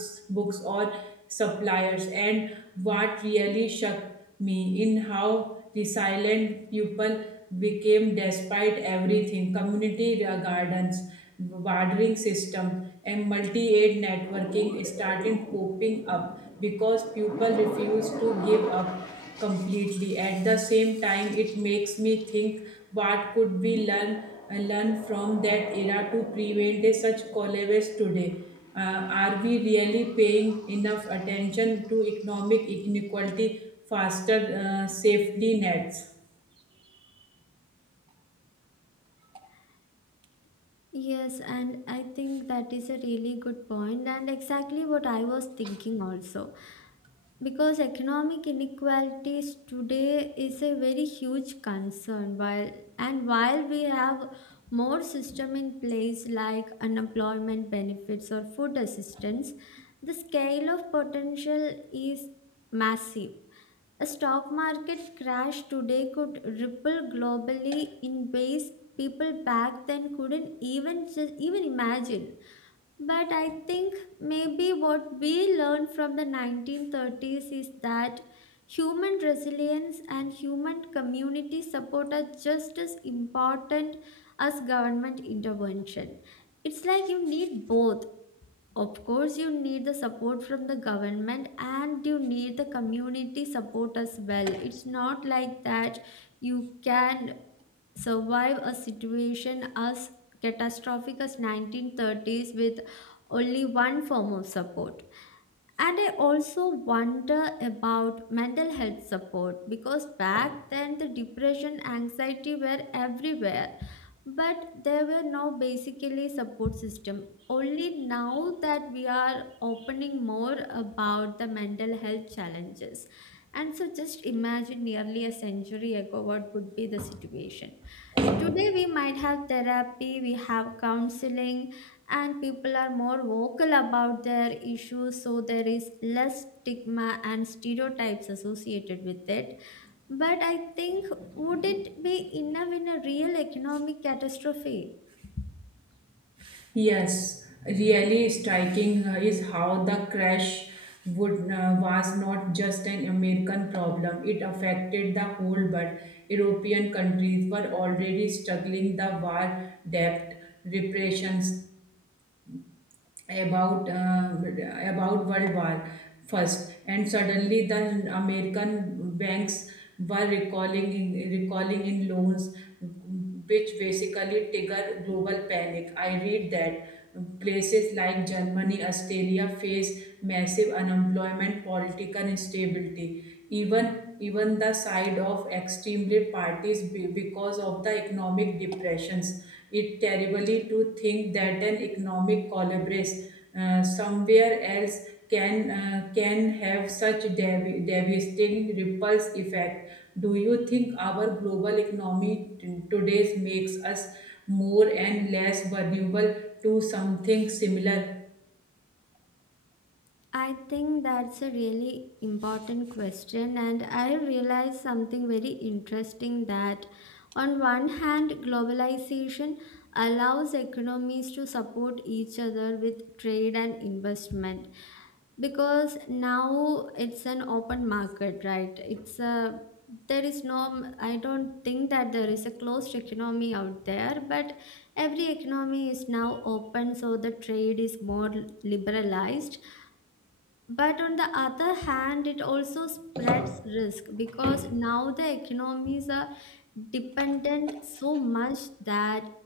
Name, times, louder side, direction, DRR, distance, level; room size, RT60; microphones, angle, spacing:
voice 1, 0.0-4.0 4.4-16.3 16.6-19.0 19.4-28.4 28.7-33.5 33.9-36.0 94.5-94.6 110.3-110.4 127.0-127.1 128.1-128.5 146.4-161.5 162.5-162.6 163.3-208.1 243.1-243.5 244.4-244.6, right 1 dB, 25° right, 4 dB, 1.6 m, -27 dB
sound 1, 14.2-22.7 23.2-31.9 32.1-32.6, equal, 20° left, 2.1 m, -40 dB
voice 2, 40.9-46.9 47.4-52.7 53.0-62.2 62.7-63.3 64.0-68.7 69.0-72.6 73.0-78.1 78.7-86.4 86.6-88.0 88.8-97.3 98.0-100.1 100.4-105.4 105.8-127.0 127.3-128.1 128.4-144.9 145.4-145.5 210.3-225.1 225.4-229.6 229.9-239.9 240.7-249.3, left 3 dB, 60° left, 12 dB, 0.7 m, -29 dB
22.5 x 15.5 x 2.6 m, 0.80 s
head